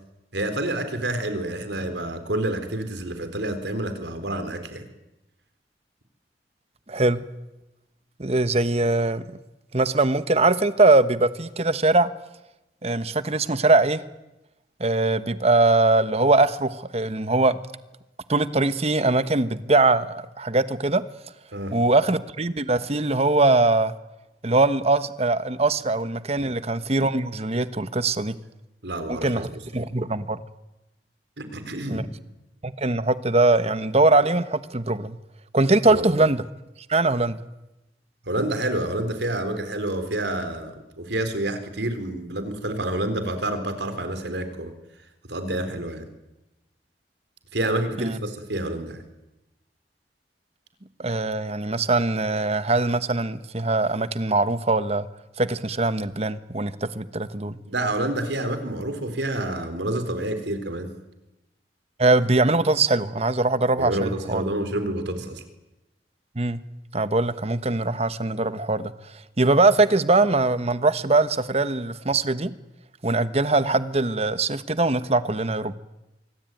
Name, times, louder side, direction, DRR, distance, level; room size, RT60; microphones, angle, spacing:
voice 1, 0.3-4.9 21.5-21.8 28.8-29.5 29.7-29.8 31.4-32.0 35.9-36.1 38.3-44.7 45.3-46.1 47.5-49.0 57.4-60.9 63.8-65.4, right 1 dB, 85° right, 9 dB, 4.1 m, -28 dB
voice 2, 6.9-7.2 8.2-9.2 9.7-12.1 12.8-14.0 14.8-17.6 18.3-21.0 21.7-23.9 24.4-28.4 29.1-30.4 31.9-32.0 32.6-35.2 35.5-36.4 36.9-37.4 48.0-48.2 51.0-55.1 55.4-57.6 62.0-64.4 66.3-66.6 66.9-68.9 69.4-72.5 73.0-75.7, right 2 dB, 35° right, 13 dB, 1.2 m, -21 dB
25.0 x 24.5 x 9.3 m, 0.97 s
head